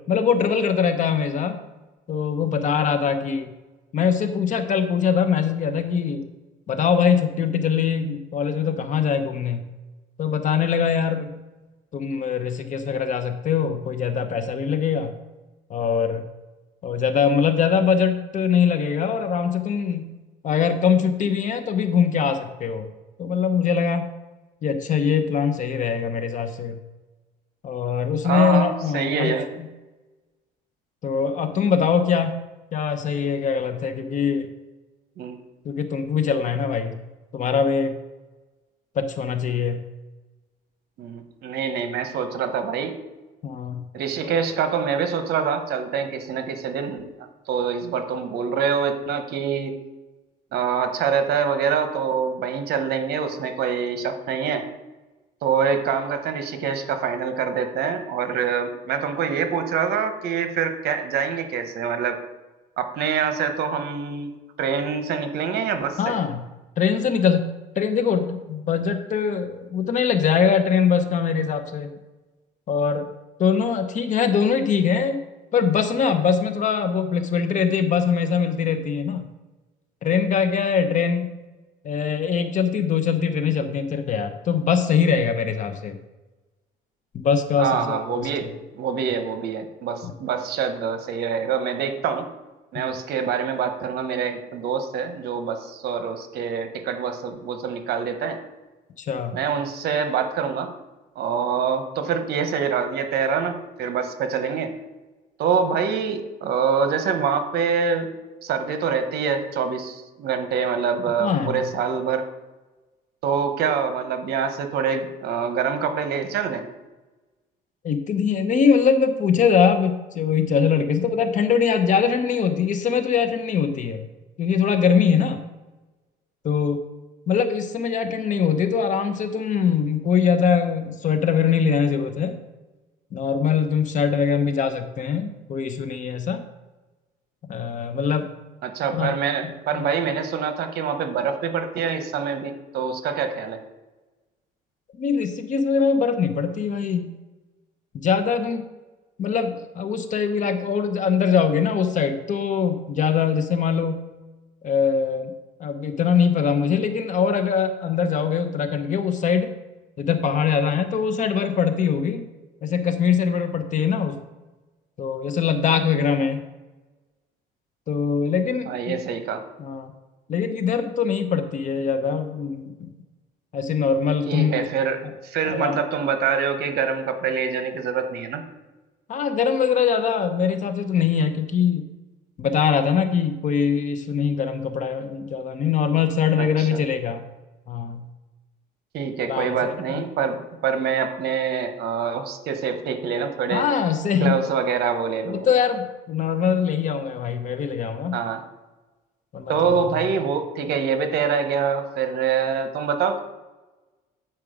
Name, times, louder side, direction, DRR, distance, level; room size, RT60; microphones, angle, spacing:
voice 1, 0.1-1.6 2.1-3.5 3.9-6.2 6.7-9.6 10.2-11.3 11.9-15.1 15.7-16.3 16.8-20.1 20.4-22.9 23.2-24.1 24.6-26.8 27.6-29.7 31.0-32.4 32.7-34.5 35.6-37.0 37.3-37.9 39.0-39.8 43.4-43.8 66.0-66.4 66.8-71.9 72.7-73.1 73.4-75.2 75.5-79.3 80.0-81.4 81.8-86.0 87.1-88.3 90.0-90.1 92.7-92.9 99.0-99.3 111.2-111.6 117.8-124.0 124.4-125.4 126.4-126.8 127.3-132.4 133.1-136.4 137.5-138.3 138.9-139.1 139.4-139.9 145.0-147.2 147.9-148.6 149.2-154.1 154.6-155.3 155.6-159.5 160.0-162.2 162.6-164.2 165.0-166.4 167.9-169.0 169.6-169.9 170.3-172.9 173.5-174.6 175.0-175.1 175.4-175.8 179.1-181.8 182.4-187.2 187.7-188.0 189.3-190.0 193.5-194.4 195.3-198.2 199.3-199.5, left 7 dB, 50° left, 9 dB, 0.8 m, -22 dB
voice 2, 28.2-29.5 35.2-35.4 41.0-42.9 43.9-47.1 47.5-49.7 50.5-54.6 55.4-62.2 62.8-66.1 87.6-88.5 88.8-92.3 92.7-98.4 99.3-100.7 101.2-104.7 105.4-108.1 108.4-112.2 113.2-116.6 138.6-143.6 168.7-169.4 174.3-178.4 186.4-186.8 188.9-193.6 194.2-195.5 198.1-198.4 199.5-203.2, right 6 dB, 70° right, 8 dB, 1.0 m, -25 dB
8.5 x 4.5 x 5.0 m, 1.1 s
cardioid pair, 110°, 17 cm